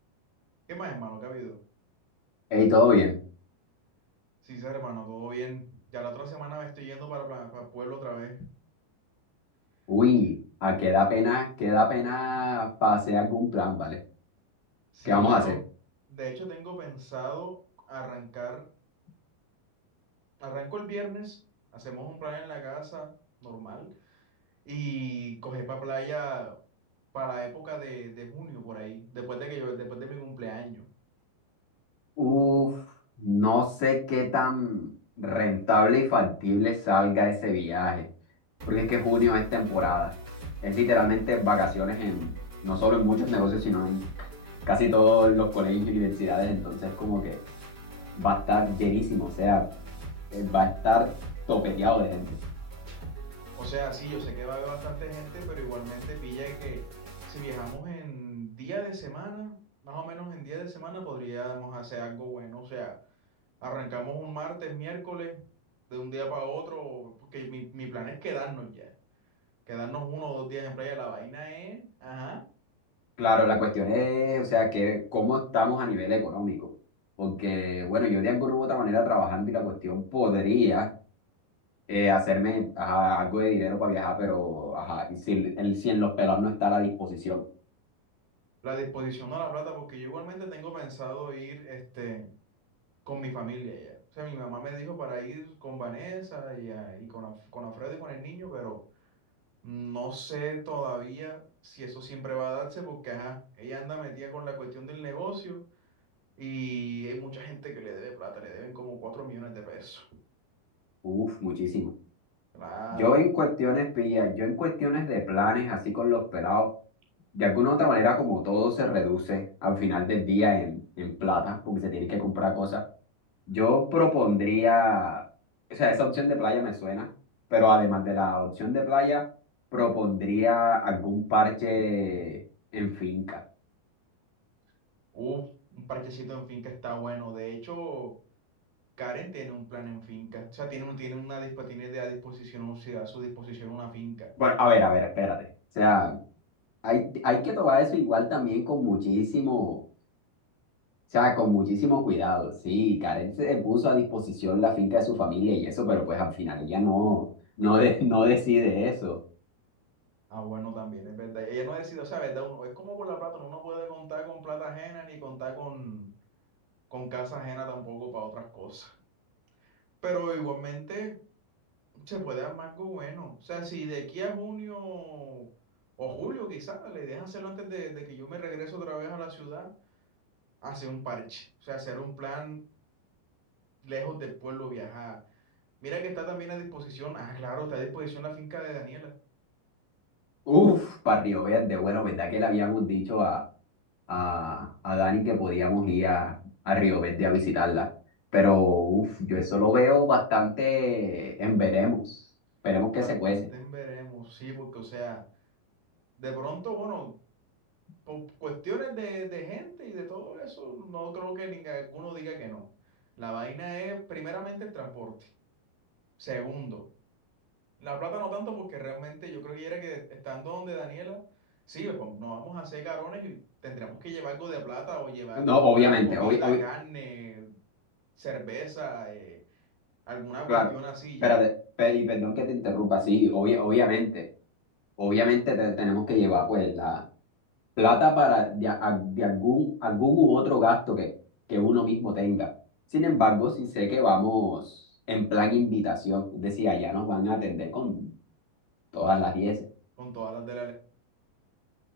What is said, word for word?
¿Qué más, hermano? ¿Qué ha habido? Hey, todo bien. Sí, sí, hermano, todo bien. Ya la otra semana me estoy yendo para, para, para el pueblo otra vez. Uy, a queda pena, queda pena para hacer algún plan, ¿vale? ¿Qué Sí, vamos a hacer? mano. De hecho, tengo pensado arrancar. Arranco el viernes, hacemos un plan en la casa, normal, y coger para playa para la época de, de junio, por ahí, después de que yo, después de mi cumpleaños. Uf, no sé qué tan rentable y factible salga ese viaje, porque es que junio es temporada. Es literalmente vacaciones en, no solo en muchos negocios, sino en casi todos los colegios y universidades, entonces como que va a estar llenísimo, o sea, eh, va a estar topeteado de gente. O sea, sí, yo sé que va a haber bastante gente, pero igualmente pilla que si viajamos en día de semana, más o menos en día de semana, podríamos hacer algo bueno. O sea, arrancamos un martes, miércoles, de un día para otro, porque mi, mi plan es quedarnos ya. Quedarnos uno o dos días en playa. La vaina es, ajá, Claro, la cuestión es, o sea, que cómo estamos a nivel económico. Porque, bueno, yo de alguna u otra manera trabajando y la cuestión podría eh, hacerme ajá, algo de dinero para viajar, pero ajá, y si, el, si en los pelados no está a la disposición. la disposición a la plata, porque yo igualmente tengo pensado ir, este, con mi familia ya. O sea, mi mamá me dijo para ir con Vanessa y, a- y con, Af- con Alfredo y con el niño, pero no sé todavía si eso siempre va a darse porque, ajá, ella anda metida con la cuestión del negocio y hay mucha gente que le debe plata, le deben como cuatro millones de pesos. Uf, muchísimo. Yo Claro. en cuestiones, pilla, yo en cuestiones de planes, así con los pelados, de alguna u otra manera, como todo se reduce al final del día en, en plata, porque se tienen que comprar cosas, yo propondría, o sea, esa opción de playa me suena, pero además de la opción de playa, propondría algún parche en finca. Uf, un parchecito en finca está bueno. De hecho, Karen tiene un plan en finca. O sea, tiene, un, tiene una dispo- tiene de a disposición, o sea, a su disposición una finca. Bueno, a ver, a ver, espérate. O sea, hay, hay que tomar eso igual también con muchísimo, o sea, con muchísimo cuidado. Sí, Karen se puso a disposición la finca de su familia y eso, pero pues al final ella no, no, de- no decide eso. Ah, bueno, también es verdad. Ella no decide, o sea, ¿verdad? Uno, es como por la plata, uno no puede contar con plata ajena ni contar con, con casa ajena tampoco para otras cosas. Pero igualmente se puede armar algo bueno. O sea, si de aquí a junio o julio quizás le dejan hacerlo antes de, de que yo me regrese otra vez a la ciudad, hacer un parche. O sea, hacer un plan lejos del pueblo, viajar. Mira que está también a disposición, ah, claro, está a disposición la finca de Daniela. Uf, para Río Verde, bueno, verdad que le habíamos dicho a, a, a Dani que podíamos ir a, a Río Verde a visitarla. Pero, uf, yo eso lo veo bastante en veremos. Esperemos que se Bastante cuece. veremos, sí, porque, o sea, de pronto, bueno, por cuestiones de, de gente y de todo eso, no creo que ninguno diga que no. La vaina es, primeramente, el transporte. Segundo, la plata no tanto porque realmente yo creo que era que estando donde Daniela, sí, pues, nos vamos a hacer carones y tendríamos que llevar algo de plata o llevar No, comprar obviamente, obvi- comida, obvi- carne, cerveza, eh, alguna claro. cuestión así ya. Espérate, pe- y perdón que te interrumpa, sí, obvi- obviamente. Obviamente te- tenemos que llevar pues la plata para de, a- de algún, algún u otro gasto que, que uno mismo tenga. Sin embargo, sí sé que vamos en plan invitación, es decir, allá nos van a atender con todas las diez. Con todas las de la ley.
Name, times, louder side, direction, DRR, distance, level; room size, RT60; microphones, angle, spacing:
voice 1, 0.7-1.6 4.4-5.6 5.9-8.4 14.9-15.6 16.1-17.6 17.9-18.7 20.4-21.4 21.7-23.1 23.4-23.9 24.1-24.2 24.7-26.6 27.1-30.9 53.6-56.8 57.3-59.6 59.8-63.0 63.6-65.4 65.9-68.9 69.7-72.4 74.5-74.6 88.6-92.3 93.1-98.8 99.6-105.6 106.4-110.1 112.5-113.2 135.1-138.1 139.0-144.3 160.3-166.1 166.9-168.9 170.0-171.2 171.9-175.5 176.0-179.7 180.6-182.6 183.8-185.2 185.8-189.1 202.9-205.2 206.2-207.1 208.1-212.6 213.2-215.3 216.2-216.8 217.8-221.2 221.7-227.5 228.2-229.4 230.1-231.4 250.0-250.7, right 5 dB, 65° right, 2 dB, 3.5 m, -37 dB
voice 2, 2.5-3.2 9.9-14.0 15.0-15.6 32.2-32.8 33.2-34.9 35.2-38.0 38.7-40.1 40.6-42.3 42.6-44.3 44.7-47.4 48.2-49.7 50.3-51.1 51.5-52.3 73.2-76.7 77.2-80.9 81.9-87.4 111.0-111.9 112.9-116.7 117.3-122.8 123.5-125.2 125.7-127.1 127.5-129.2 129.7-132.4 132.7-133.4 144.4-145.5 145.7-146.2 146.8-149.8 151.1-157.3 157.6-159.2 190.5-193.4 194.1-196.4 196.7-197.9 198.3-202.2 202.6-203.4 225.4-226.6 230.5-230.7 231.2-234.2 235.0-237.0 237.8-241.1 241.5-242.5 242.9-244.8 245.1-248.1 248.9-249.6, left 3 dB, 60° left, -2 dB, 3.4 m, -25 dB
sound 1, 38.6-57.7, right 2 dB, 35° right, 1.1 m, -40 dB
8.5 x 5.7 x 2.4 m, 0.35 s
omnidirectional pair, 4.4 m